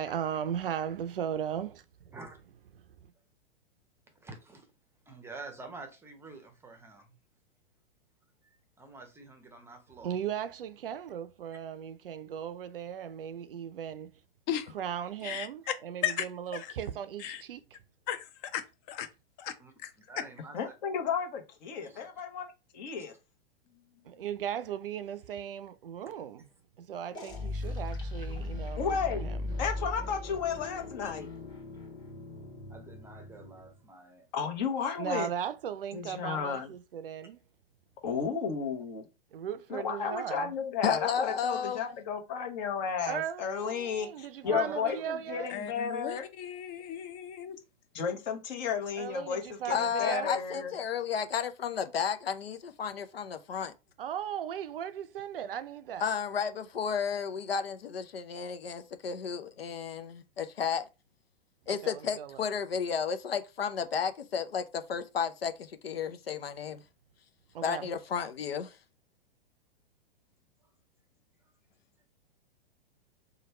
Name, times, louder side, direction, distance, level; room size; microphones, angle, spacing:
voice 1, 0.0-1.8 2.7-2.8 10.0-14.1 14.7-17.6 24.0-26.5 26.8-29.6 35.0-37.4 39.3-40.5 43.1-45.5 49.0-50.3 54.0-56.1 61.7-62.4 67.5-67.9, right 9 dB, 65° right, 0.5 m, -37 dB
voice 2, 4.2-4.7 5.1-7.1 8.8-10.1 19.6-19.7 20.1-20.7 21.8-22.1 32.7-34.2 44.4-45.6, right 3 dB, 10° right, 0.7 m, -47 dB
voice 3, 18.1-19.1 19.4-19.5 19.8-19.9 45.5-47.6, left 10 dB, 30° left, 0.6 m, -36 dB
voice 4, 20.5-23.1 28.8-29.3 29.6-31.3 34.3-35.3 35.9-36.7 38.0-39.1 39.7-46.2 47.9-50.7, left 6 dB, 45° left, 1.1 m, -33 dB
sound 1, 27.1-33.8, left 2 dB, 15° left, 1.0 m, -38 dB
voice 5, 40.8-41.8 49.7-53.7 56.0-60.9 61.7-66.8 67.6-68.8, left 7 dB, 80° left, 0.6 m, -33 dB
3.2 x 2.3 x 4.3 m
figure-of-eight pair, 110°, 30 cm